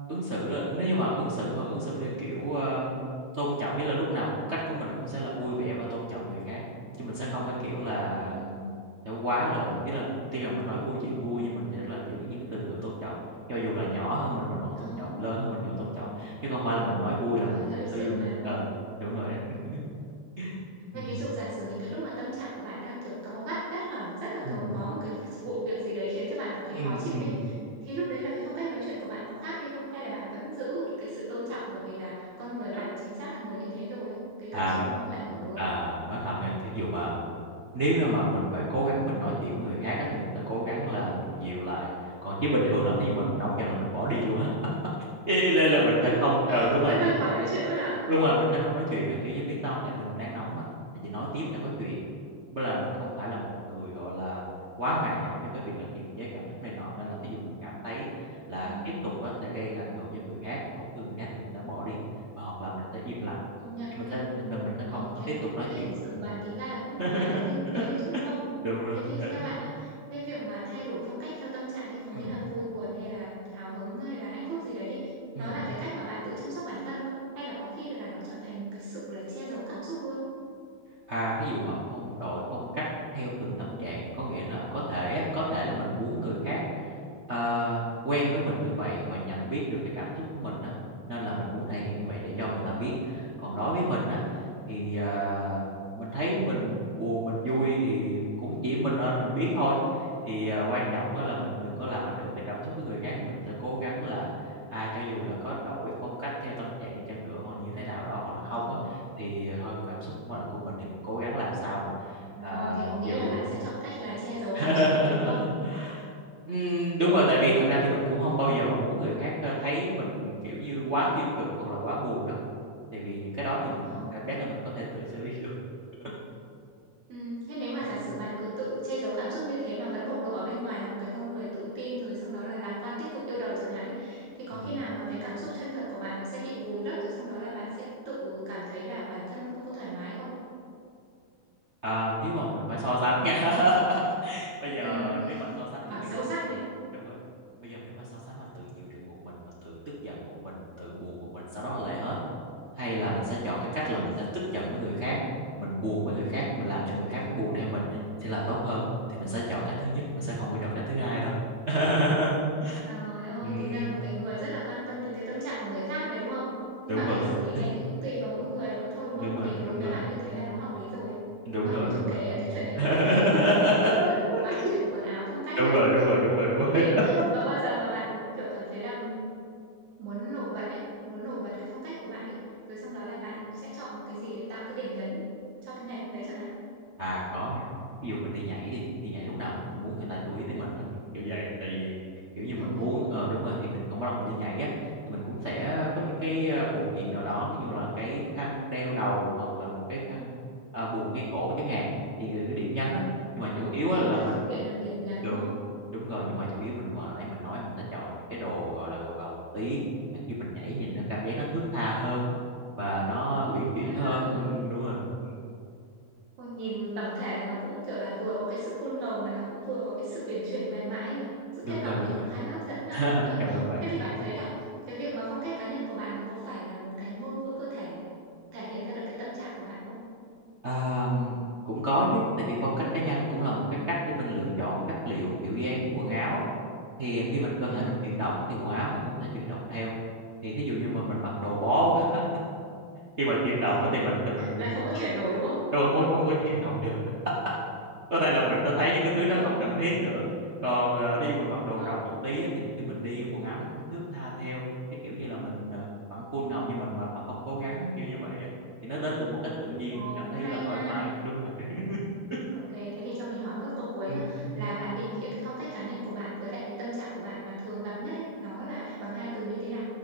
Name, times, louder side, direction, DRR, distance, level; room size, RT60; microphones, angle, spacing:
voice 1, 0.1-3.1 3.4-6.6 7.0-8.4 9.0-13.2 13.5-18.7 19.0-19.8 20.4-21.1 24.4-24.7 26.7-27.4 32.7-32.8 34.5-34.8 35.6-37.3 37.7-44.5 45.3-47.1 48.1-50.6 50.9-52.0 52.5-54.5 54.8-58.8 59.0-62.0 62.4-63.4 63.9-66.3 67.0-67.8 68.6-69.5 72.1-72.3 75.4-75.6 81.1-82.8 83.1-86.8 87.3-90.7 91.1-95.6 95.9-113.6 114.5-116.1 116.5-122.4 122.9-125.5 126.0-126.1 134.5-134.7 141.8-146.1 146.4-146.5 146.9-147.2 147.6-152.2 152.8-154.1 154.5-155.2 155.6-157.9 158.2-158.8 159.1-161.3 161.7-162.3 162.6-162.9 163.4-164.0 166.9-167.7 169.1-170.0 170.3-170.5 171.5-172.5 172.8-174.7 175.6-177.0 187.0-187.6 188.0-190.8 191.1-192.0 192.4-194.7 195.1-200.3 200.7-201.9 202.2-203.0 203.4-204.4 205.2-205.5 205.9-209.8 210.3-212.3 212.8-215.3 221.6-222.2 222.9-224.0 230.6-231.4 231.6-233.8 234.0-236.4 237.0-239.9 240.4-242.2 243.2-244.7 245.7-247.0 248.1-250.2 250.6-254.6 255.0-258.5 258.8-262.0 262.3-262.4 264.1-264.7, right 1 dB, 55° right, -6 dB, 0.7 m, -30 dB
voice 2, 8.2-8.7 14.8-15.3 17.5-18.6 20.4-20.5 20.9-27.5 27.8-35.6 46.1-48.0 58.6-59.1 63.6-64.2 64.9-65.3 65.6-68.4 69.0-75.1 75.4-80.2 92.3-92.6 108.5-108.9 112.3-114.7 115.0-115.4 123.8-124.1 127.1-140.3 144.8-145.4 145.9-146.6 153.9-154.1 162.8-166.5 166.9-171.2 171.6-173.2 173.8-174.7 174.9-175.7 176.7-179.2 180.0-182.4 182.7-185.2 185.6-186.5 192.3-192.9 203.4-205.5 213.7-214.6 216.4-221.3 221.5-223.4 223.8-224.5 224.9-228.1 228.5-230.0 237.6-238.1 243.8-244.1 244.4-245.6 249.3-249.6 251.7-251.9 256.2-256.4 259.9-261.1 262.5-269.9, right 1 dB, 75° right, -7 dB, 3.1 m, -35 dB
13.0 x 6.7 x 4.2 m, 2.4 s
omnidirectional pair, 3.3 m